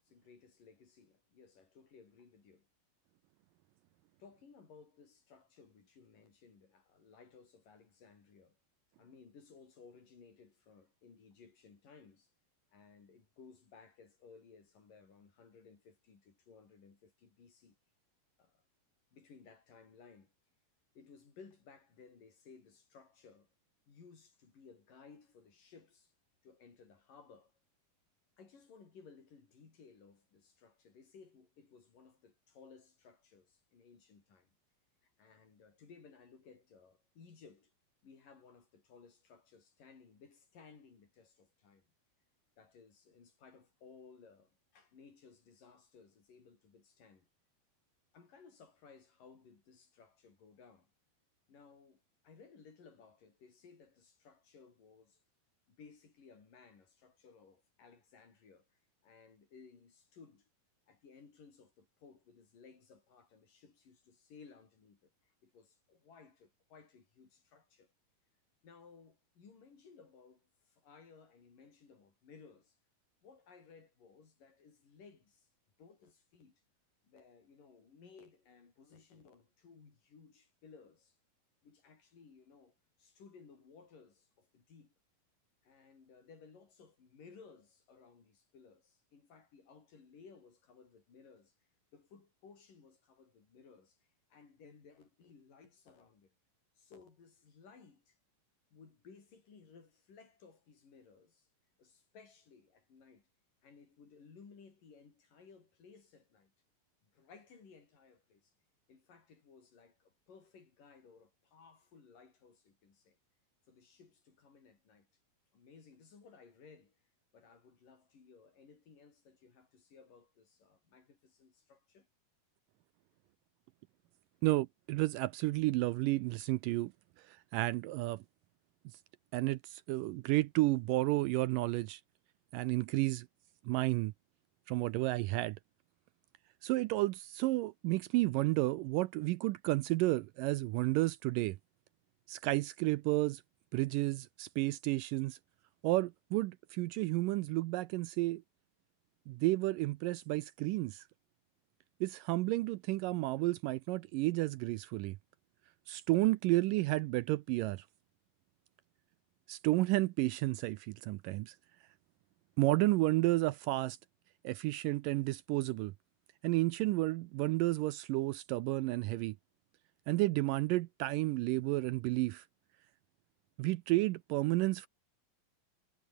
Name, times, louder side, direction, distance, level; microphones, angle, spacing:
voice 1, 0.1-2.7 4.2-8.6 9.0-12.3 12.7-17.8 18.4-18.6 19.1-20.3 20.9-23.5 23.9-26.1 26.4-27.5 28.4-34.5 35.0-37.7 38.0-41.9 42.6-47.3 48.1-50.9 51.5-55.2 55.7-60.5 60.9-67.9 68.6-72.8 73.2-75.5 75.8-76.6 77.0-81.2 81.6-84.9 85.6-91.5 91.9-94.0 94.3-96.3 96.8-98.2 98.7-101.5 101.8-103.3 103.6-106.5 107.0-108.5 108.9-113.2 113.7-115.1 115.5-117.0 117.3-122.1, left 5 dB, 65° left, 6.5 m, -60 dB
voice 2, 124.4-126.9 127.2-128.2 129.3-132.0 132.5-133.3 133.7-134.1 134.7-135.6 136.6-141.6 142.3-143.4 143.7-145.4 145.8-148.4 149.3-151.0 152.0-155.2 155.9-157.9 159.5-161.6 162.6-164.0 164.4-165.9 166.4-169.4 170.1-172.4 173.6-174.9, right 19 dB, 80° right, 2.1 m, -31 dB
omnidirectional pair, 4.2 m